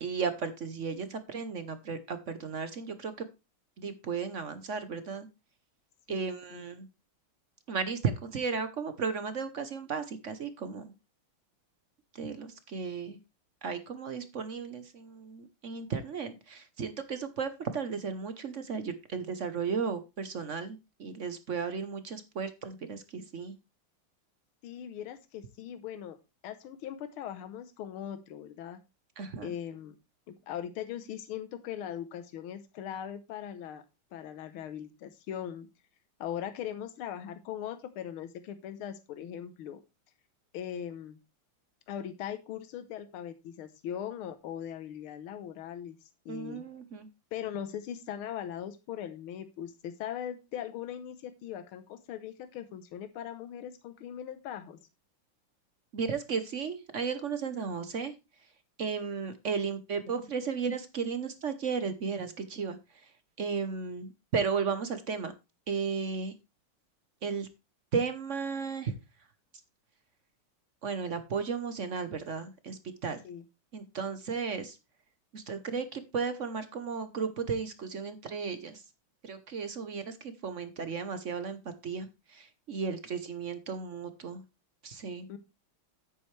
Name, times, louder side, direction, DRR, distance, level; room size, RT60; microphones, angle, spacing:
voice 1, 0.0-3.1 3.8-5.3 6.1-6.9 7.7-10.9 12.1-13.2 13.6-23.5 29.2-29.5 46.3-47.1 55.9-58.1 58.8-62.8 63.4-65.3 65.7-66.3 67.2-67.5 67.9-68.9 70.8-73.2 73.7-74.8 75.3-78.8 79.2-82.1 82.3-84.4 84.8-85.3, right 5 dB, 50° right, 11 dB, 0.9 m, -34 dB
voice 2, 6.1-6.7 24.6-26.2 26.4-28.8 29.4-30.0 30.3-33.8 34.1-35.7 36.2-39.8 40.5-41.2 41.9-46.0 46.3-46.6 47.3-54.8 73.2-73.4 85.3-85.4, left 10 dB, 90° left, 11 dB, 1.7 m, -40 dB
10.0 x 8.9 x 3.2 m, 0.26 s
omnidirectional pair, 2.3 m